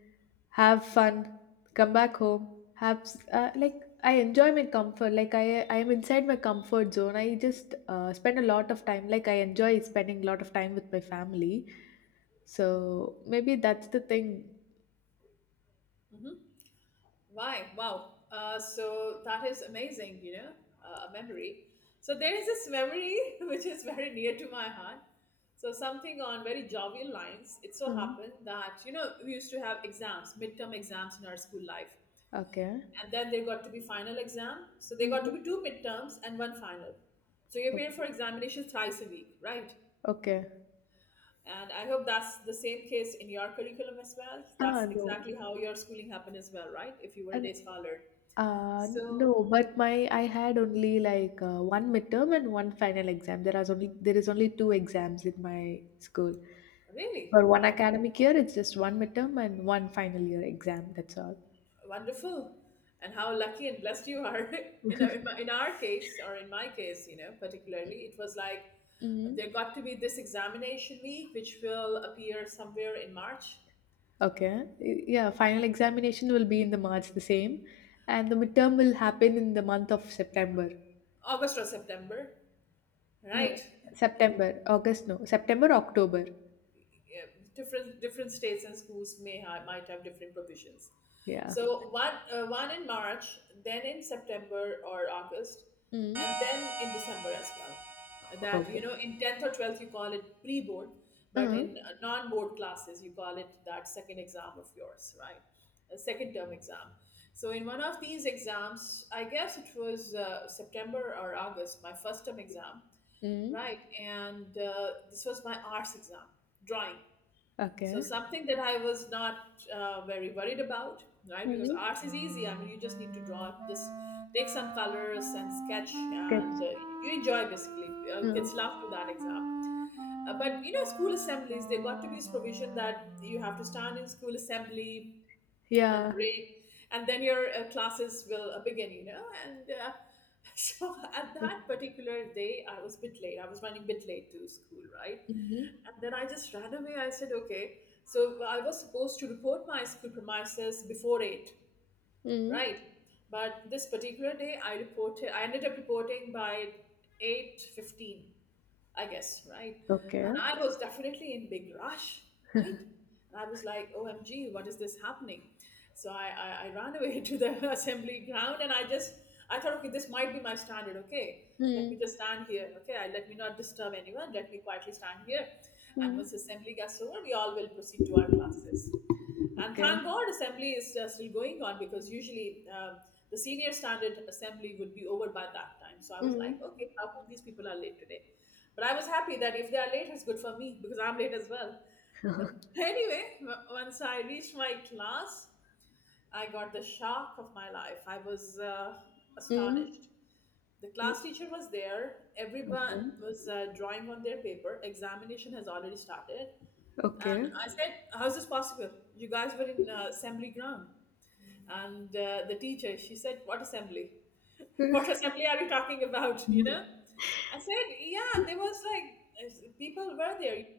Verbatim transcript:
have fun, come back home, have s- uh, like I enjoy my comfort. Like I I am inside my comfort zone. I just uh, spend a lot of time. Like I enjoy spending a lot of time with my family. So maybe that's the thing. Why? Wow. Uh, so that is amazing, you know, uh, a memory. So there is this memory which is very near to my heart. So something on very jovial lines. It so Hmm. happened that, you know, we used to have exams, midterm exams in our school life. Okay. And then there got to be final exam. So there got to be Mm-hmm. two midterms and one final. So you appear for examination thrice a week, right? Okay. And I hope that's the same case in your curriculum as well. Ah, That's no. exactly how your schooling happened as well, right? If you were a day scholar. Uh, So, no, but my I had only like uh, one midterm and one final exam. There is only there is only two exams in my school. really, For one wow, academic year, it's just one midterm and one final year exam. That's all. wonderful. And how lucky and blessed you are. in, our- in, my, in our case, or in my case, you know, particularly, it was like there Mm-hmm. got to be this examination week, which will appear somewhere in March. Okay. Y- Yeah, final examination will be in the March the same, and the midterm will happen in the month of September. August or September, No, right? September, August, no, September, October. Yeah, different different states and schools may have might have different provisions. Yeah. So one uh, one in March, then in September or August, Mm. and then in December as well. That, you Okay. know, in tenth or twelfth you call it pre-board, but Uh-huh. in uh, non-board classes you call it that second exam of yours, right? A second term exam. So in one of these exams, I guess it was uh, September or August, my first term exam, Mm. right? And uh, this was my arts exam, drawing. So Okay. something that I was not uh, very worried about, right? Because Mm. arts is easy. I mean, you just need to draw, just take some colors and sketch, and Sketch. uh, you enjoy basically. Uh, kids love to that exam. Uh, but you know, school assemblies, there got to be this provision that you have to stand in school assembly and Yeah. pray, and then your uh, classes will uh, begin. You know, and uh, so at that particular day, I was a bit late. I was running a bit late to school, right? Mm-hmm. And then I just ran away. I said, okay. So I was supposed to report my school premises before eight, Mm. right? But this particular day, I reported. I ended up reporting by eight fifteen, I guess, right? Okay. And I was definitely in big rush, right? And I was like, O M G, what is this happening? So I, I, I ran away to the assembly ground, and I just, I thought, okay, this might be my standard. Okay, let me Mm. just stand here. Okay, I, let me not disturb anyone. Let me quietly stand here. And Mm. once assembly gets over, we all will proceed to our classes. And Okay. thank God, assembly is uh, still going on, because usually uh, the senior standard assembly would be over by that time. So I was like, Mm. okay, how come these people are late today? But I was happy that if they are late, it's good for me because I'm late as well. Anyway, w- once I reached my class, I got the shock of my life. I was uh, Mm. astonished. The class teacher was there. Everyone Okay. was uh, drawing on their paper. Examination has already started. And Okay. I said, how's this possible? You guys were in uh, assembly ground. And uh, the teacher, she said, what assembly? What assembly are you talking about? You know? I said, yeah, there was like, uh, people were there.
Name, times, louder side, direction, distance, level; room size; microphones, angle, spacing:
voice 1, 0.5-1.3 1.8-2.5 2.8-3.0 3.3-3.7 4.0-11.8 12.5-14.4 27.9-28.1 32.3-32.8 35.0-35.3 40.0-40.5 44.6-45.1 47.3-47.5 48.4-55.8 56.1-56.4 57.3-61.4 64.8-65.1 69.0-69.4 74.2-77.6 78.1-80.7 83.3-83.5 84.0-86.3 91.3-91.6 95.9-96.2 98.5-98.6 101.4-101.7 113.2-113.6 117.6-118.1 121.4-121.8 126.3-126.4 128.2-128.5 135.7-136.2 141.4-141.5 145.3-145.7 152.2-152.6 159.9-160.4 162.5-162.8 171.6-172.0 176.0-176.3 178.0-179.0 179.3-180.0 186.2-186.6 192.2-192.5 199.5-199.9 201.0-201.1 202.7-203.1 207.0-207.5 214.8-215.0 216.5-216.7 217.2-217.6 218.3-218.5, left 14 dB, 75° left, 0.5 m, -28 dB
voice 2, 17.3-21.6 22.0-25.0 25.6-31.9 32.5-32.6 32.9-37.0 37.5-39.7 41.2-48.0 48.9-49.3 56.9-57.7 61.8-62.6 63.0-68.7 69.0-73.6 81.2-82.3 83.2-83.9 87.1-90.8 91.2-95.6 96.2-97.8 98.3-100.9 101.3-105.4 105.9-112.8 113.5-116.3 116.6-117.0 117.9-129.5 129.8-135.1 135.9-147.7 148.1-151.4 152.5-152.8 153.3-156.8 157.2-158.3 158.9-159.8 160.2-162.2 162.5-162.8 163.3-171.4 171.7-178.3 179.6-183.0 183.3-188.2 188.5-191.8 192.4-195.5 196.3-199.0 199.4-199.9 200.8-206.5 207.2-210.9 211.4-214.1 214.6-216.8 217.2-220.6, left 2 dB, 10° left, 0.9 m, -38 dB
sound 1, 96.1-99.6, right 2 dB, 10° right, 1.4 m, -41 dB
Wind instrument woodwind instrument, 122.0-134.1, right 3 dB, 25° right, 1.2 m, -41 dB
27.5 x 18.0 x 2.4 m
cardioid pair, 110°, 17 cm